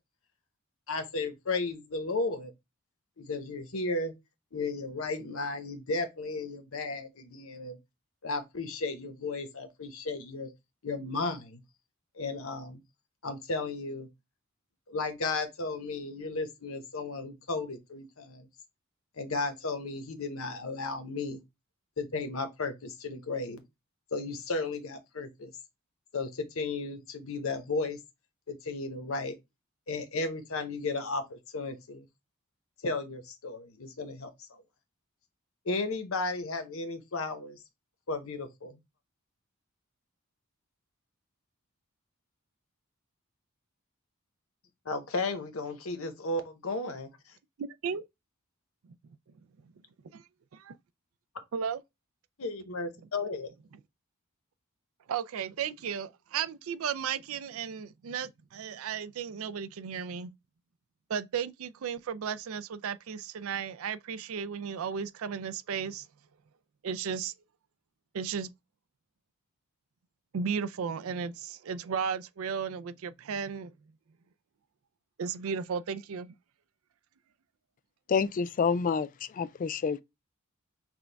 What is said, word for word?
I say, praise the Lord, because you're here, you're in your right mind, you're definitely in your bag again. And I appreciate your voice. I appreciate your, your mind. And um, I'm telling you, like God told me, you're listening to someone who coded three times. And God told me he did not allow me to take my purpose to the grave. So you certainly got purpose. So continue to be that voice, continue to write. And every time you get an opportunity, tell your story. It's going to help someone. Anybody have any flowers for Beautiful? Okay, we're going to keep this all going. Hello? Here you, Mercy. Go ahead. Okay, thank you. I'm keep on micing, and not, I, I think nobody can hear me. But thank you, Queen, for blessing us with that piece tonight. I appreciate when you always come in this space. It's just, it's just beautiful, and it's it's raw, it's real, and with your pen, it's beautiful. Thank you. Thank you so much. I appreciate it.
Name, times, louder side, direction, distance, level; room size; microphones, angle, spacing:
voice 1, 0.9-2.5 3.2-4.1 4.5-7.8 8.2-10.5 10.8-11.6 12.2-12.8 13.2-14.1 14.9-18.5 19.2-21.4 22.0-23.6 24.1-25.5 26.1-28.0 28.5-29.4 29.9-32.1 32.8-34.6 35.6-37.6 38.1-38.8 44.8-47.1 52.4-53.5, left 3 dB, 70° left, 0.9 m, -34 dB
voice 2, 47.6-48.0 50.1-50.2 50.5-50.8 51.5-51.8 55.1-60.3 61.1-66.1 66.8-67.3 68.1-68.5 70.3-73.7 75.2-76.3, right 7 dB, 70° right, 0.4 m, -34 dB
voice 3, 78.1-80.0, left 5 dB, 40° left, 0.3 m, -28 dB
6.1 x 2.3 x 3.4 m
head